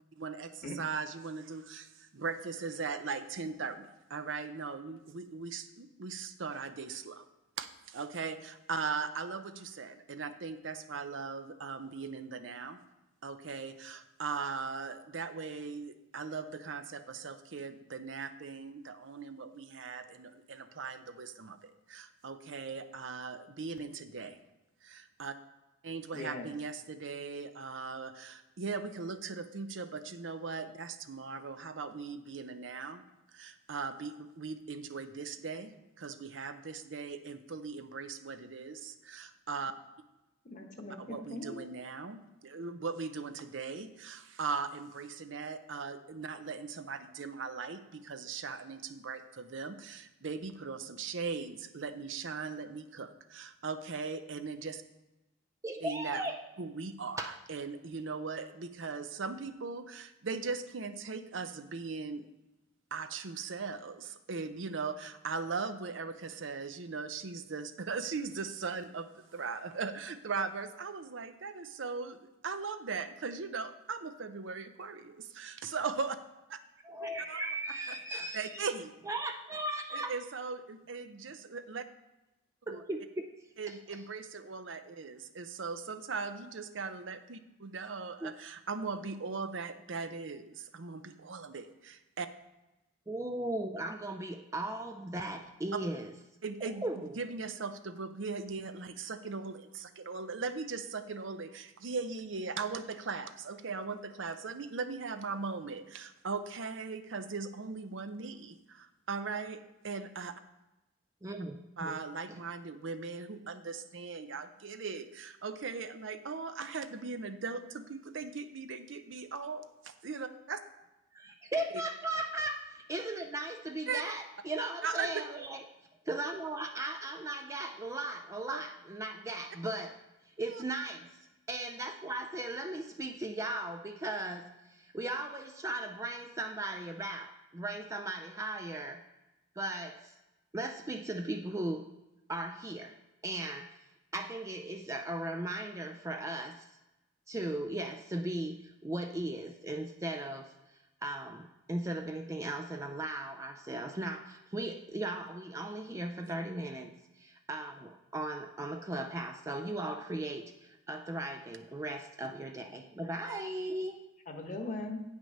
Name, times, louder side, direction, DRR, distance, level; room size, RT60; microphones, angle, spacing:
voice 1, 0.2-7.2 7.6-12.8 13.2-24.4 24.8-25.3 25.8-33.0 33.3-39.7 41.0-54.8 55.8-56.2 56.6-62.3 62.9-76.2 76.5-76.6 77.0-77.4 77.9-78.9 79.9-81.8 82.7-82.8 83.6-92.3 96.4-96.8 97.1-110.4 111.8-120.6 123.9-124.0 124.8-125.2 128.5-128.6 130.5-130.6 156.2-156.3 163.3-163.4, right 4 dB, 70° right, 10 dB, 0.6 m, -39 dB
voice 2, 26.1-26.5 40.4-41.8 164.3-165.0, left 2 dB, 40° left, 5 dB, 1.1 m, -40 dB
voice 3, 55.6-56.4 57.2-57.3 76.8-78.7 79.0-80.1 82.7-83.3 83.7-83.8 88.2-88.3 93.1-96.1 96.6-97.2 111.2-112.0 112.3-112.4 121.1-125.6 126.1-130.0 130.4-131.2 131.5-139.0 139.6-140.1 140.5-141.9 142.3-143.0 143.2-143.8 144.1-146.7 147.3-150.5 151.0-164.0, right 1 dB, 15° right, 5 dB, 0.4 m, -37 dB
8.6 x 6.1 x 5.4 m, 0.98 s
head